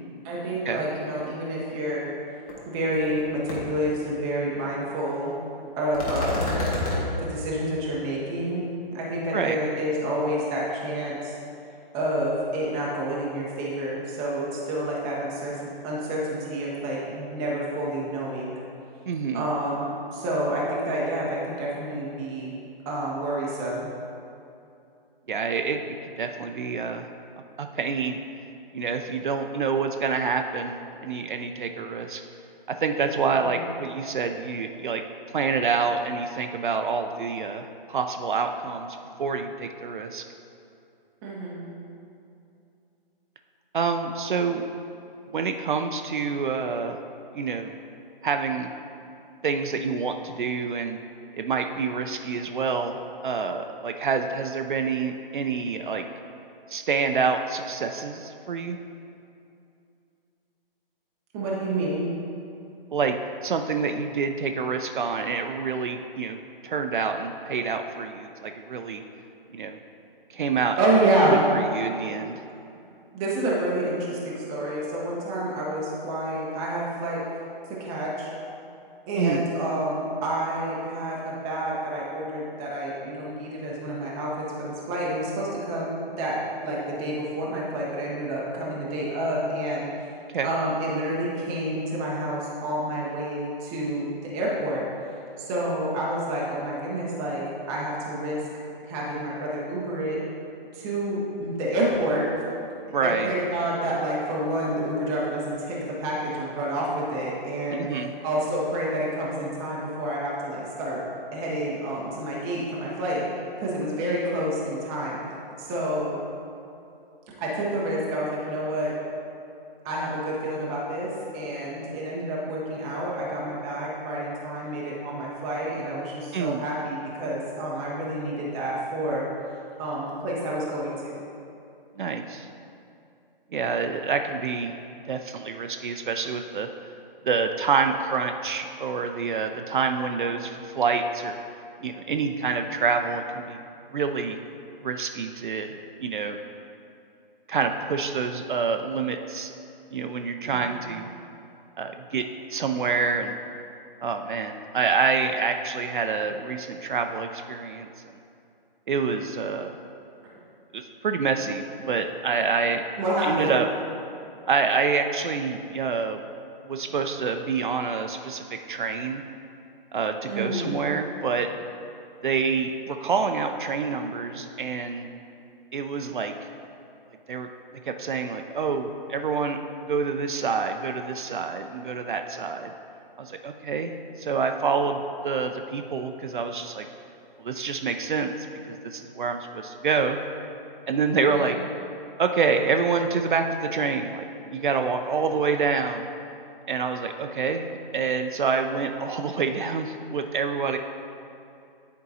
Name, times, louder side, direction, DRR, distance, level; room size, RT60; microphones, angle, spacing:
voice 1, 0.2-2.1 2.6-5.3 5.7-6.5 6.9-8.6 8.9-11.3 11.9-18.5 19.3-22.5 22.9-23.9 33.3-33.7 41.2-41.7 61.3-62.1 70.8-71.4 73.1-77.2 77.7-78.3 79.1-90.1 90.4-94.9 95.4-98.4 98.8-100.2 100.7-102.4 103.0-111.0 111.3-113.2 113.6-115.2 115.6-116.1 117.4-118.9 119.8-129.3 129.8-131.2 150.4-151.0 160.3-160.4 163.0-163.6 170.3-170.8 191.3-191.5, right 1 dB, 10° right, -5 dB, 0.5 m, -28 dB
sound 1, 2.5-2.6 2.9-3.2 3.5-3.6 5.9-7.0, left 2 dB, 40° left, 1.4 m, -27 dB
voice 2, 19.1-19.4 25.3-27.1 27.6-28.2 28.7-32.2 32.7-35.0 35.3-40.2 43.7-44.6 45.3-47.0 47.3-47.7 48.2-48.7 49.4-51.0 51.4-56.1 56.7-58.8 62.9-63.2 63.4-69.0 69.5-69.8 70.3-70.8 71.5-72.4 79.2-79.4 90.3-90.5 102.9-103.3 107.8-108.1 126.3-126.6 132.0-132.5 133.5-134.7 135.1-136.7 137.2-141.4 141.8-143.6 143.9-144.4 144.8-146.4 147.5-149.5 149.9-151.1 151.8-152.2 152.5-153.4 154.0-157.9 158.9-159.8 160.7-162.8 163.2-163.7 164.5-166.2 166.7-169.2 169.9-171.5 172.2-175.1 175.7-176.3 177.3-177.5 177.8-179.6 179.9-182.7 183.2-186.9 187.4-190.2 190.9-191.6 192.2-196.1 196.7-197.6 197.9-200.8, right 5 dB, 60° right, 6 dB, 0.4 m, -27 dB
9.6 x 4.5 x 2.6 m, 2.6 s
figure-of-eight pair, 140°, 29 cm